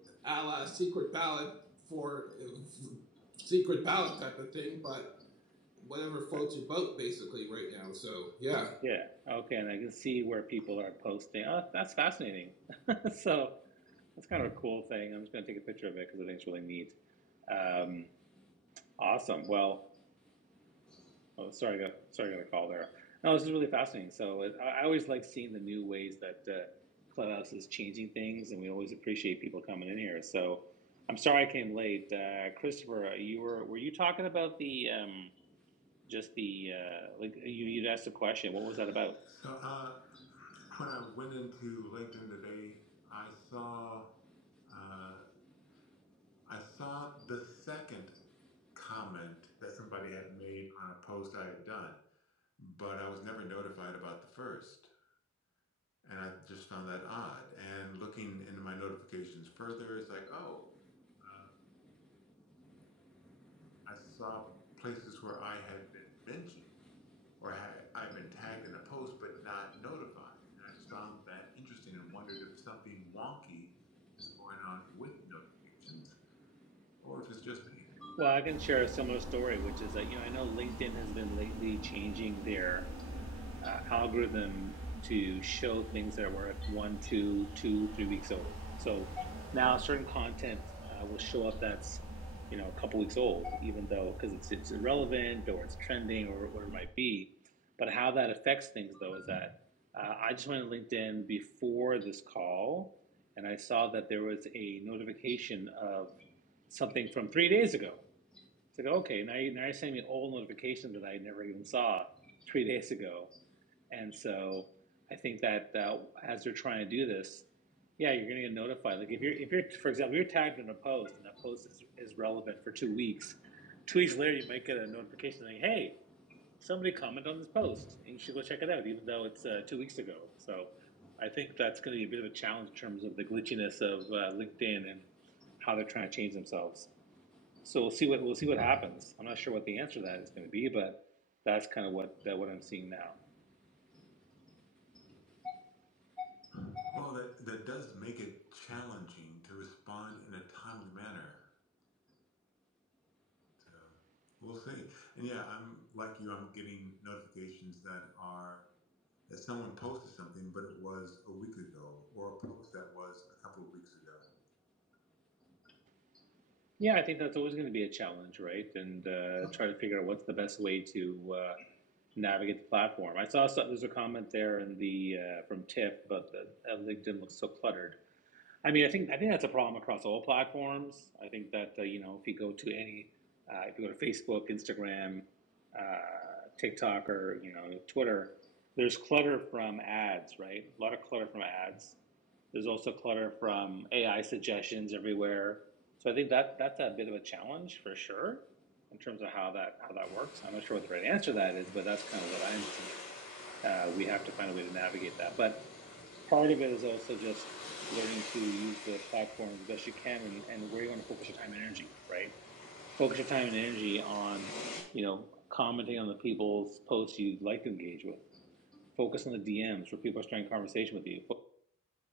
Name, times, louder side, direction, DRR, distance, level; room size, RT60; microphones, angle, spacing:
voice 1, 0.2-1.5 1.9-3.0 3.4-5.0 5.8-8.7, equal, 20° right, 4 dB, 1.4 m, -37 dB
voice 2, 1.8-3.5 4.5-6.3 7.3-8.4 9.4-9.5 9.8-10.0 10.6-11.5 12.6-12.9 13.9-14.5 15.1-15.2 15.5-16.5 16.7-18.0 18.3-19.0 20.2-21.6 22.2-22.4 22.8-23.3 24.4-24.6 25.6-26.7 27.0-29.1 29.9-30.4 31.0-31.1 31.9-32.1 33.4-33.9 35.4-37.4 40.1-40.8 42.1-42.2 43.0-43.2 43.5-43.7 44.3-46.8 47.2-47.3 48.3-49.1 60.3-60.7 61.0-64.9 65.3-65.5 65.9-67.7 68.0-69.1 69.3-69.5 69.7-73.2 73.8-75.2 75.5-78.4 83.0-84.0 84.6-85.2 85.6-87.2 88.2-88.4 89.2-89.6 90.4-91.4 92.2-92.8 93.4-93.6 97.7-97.8 98.9-99.4 100.2-100.3 103.3-103.5 104.8-105.4 105.9-106.8 108.3-108.9 110.4-110.5 111.3-111.8 112.2-112.5 113.3-114.3 114.5-114.6 114.9-115.3 115.8-115.9 117.8-118.0 118.9-119.5 120.9-124.0 124.8-125.7 126.2-128.7 129.2-131.6 132.1-133.5 133.8-134.5 135.1-135.7 136.2-137.8 138.5-138.9 139.2-140.5 142.1-147.0 152.1-152.2 153.4-153.5 164.2-164.4 165.1-165.9 166.1-166.4 169.4-169.6 171.6-171.7 172.1-172.2 181.0-181.5 183.3-183.8 185.5-185.8 186.2-186.6 190.6-190.9 191.9-192.6 197.5-198.2 198.8-199.4 202.0-202.1 203.0-203.6 206.0-206.3 207.6-208.1 209.1-209.2 209.8-210.1 211.4-213.0 213.9-215.1 218.0-219.0, left 3 dB, 5° left, 0 dB, 1.7 m, -57 dB
voice 3, 8.8-13.5 14.3-16.9 17.5-18.1 19.0-19.8 21.4-26.7 27.2-30.6 31.1-35.3 36.1-39.1 78.2-82.8 83.6-84.7 85.0-89.1 89.5-92.0 92.5-97.2 97.8-99.5 99.9-102.9 103.4-106.1 106.7-108.0 108.8-112.1 112.5-113.3 113.9-114.6 115.1-117.4 118.0-121.6 122.0-123.3 123.9-125.9 126.6-127.8 128.1-130.7 131.2-135.0 135.6-136.9 137.7-138.9 139.2-140.9 141.5-143.1 166.8-171.6 172.2-178.0 178.3-183.0 183.5-185.2 185.7-188.3 188.8-191.9 192.5-195.6 196.0-198.4 199.0-202.9 203.6-205.5 206.3-207.4 207.9-212.3 213.0-214.5 214.9-215.3 215.5-218.2 219.0-221.3, right 5 dB, 35° right, 16 dB, 0.3 m, -35 dB
voice 4, 38.5-44.1 44.7-45.4 46.5-48.2 48.8-52.0 52.6-54.8 56.0-60.6 61.2-61.5 63.9-64.4 64.8-66.6 67.4-73.7 74.4-75.4 75.8-76.1 77.0-77.8 146.5-151.5 153.7-154.0 154.4-158.6 159.3-164.2, left 2 dB, 70° left, 3 dB, 1.3 m, -47 dB
sound 1, 78.5-96.8, equal, 80° right, 2.2 m, -43 dB
sound 2, 200.0-214.8, left 2 dB, 45° left, 2.9 m, -47 dB
8.6 x 7.0 x 3.4 m, 0.65 s
head